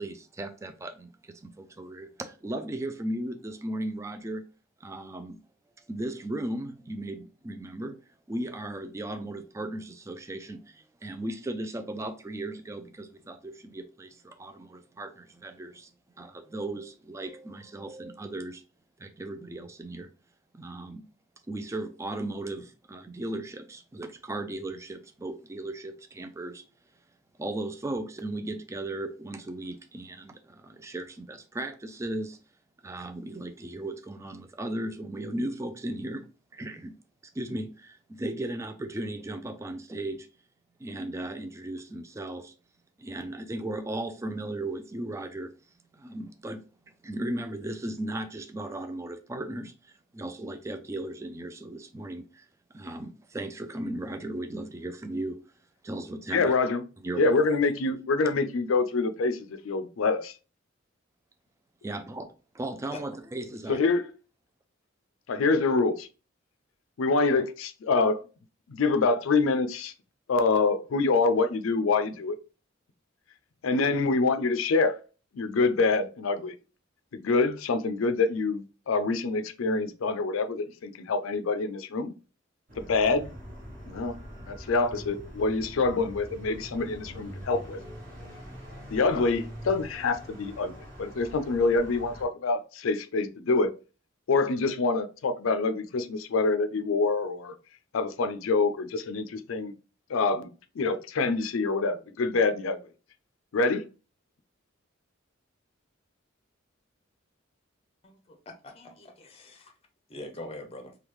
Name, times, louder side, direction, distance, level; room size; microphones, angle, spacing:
voice 1, 0.0-4.4 4.8-5.4 5.8-8.0 8.3-15.9 16.2-18.6 19.0-20.1 20.5-21.0 21.5-26.6 27.4-32.4 32.8-36.2 36.5-36.9 37.3-40.3 40.8-42.5 43.0-45.5 45.9-46.6 47.0-52.5 52.7-55.4 55.8-56.5 57.0-57.4 61.8-63.8, right 1 dB, 15° right, 0.3 m, -36 dB
voice 2, 56.3-56.8 57.2-60.3 63.7-64.1 65.3-66.1 67.0-68.2 68.7-69.9 70.3-72.4 73.6-75.0 75.3-76.5 77.1-82.1 82.8-83.3 83.9-84.1 84.5-87.8 88.9-90.7 91.0-93.7 94.3-97.6 97.9-99.7 100.1-100.5 100.8-102.8 103.5-103.9, left 3 dB, 80° left, 0.4 m, -26 dB
sound 1, 82.7-92.3, equal, 40° right, 1.3 m, -44 dB
voice 3, 108.0-109.7 110.1-110.9, left 2 dB, 30° left, 0.6 m, -43 dB
3.5 x 2.3 x 3.0 m
head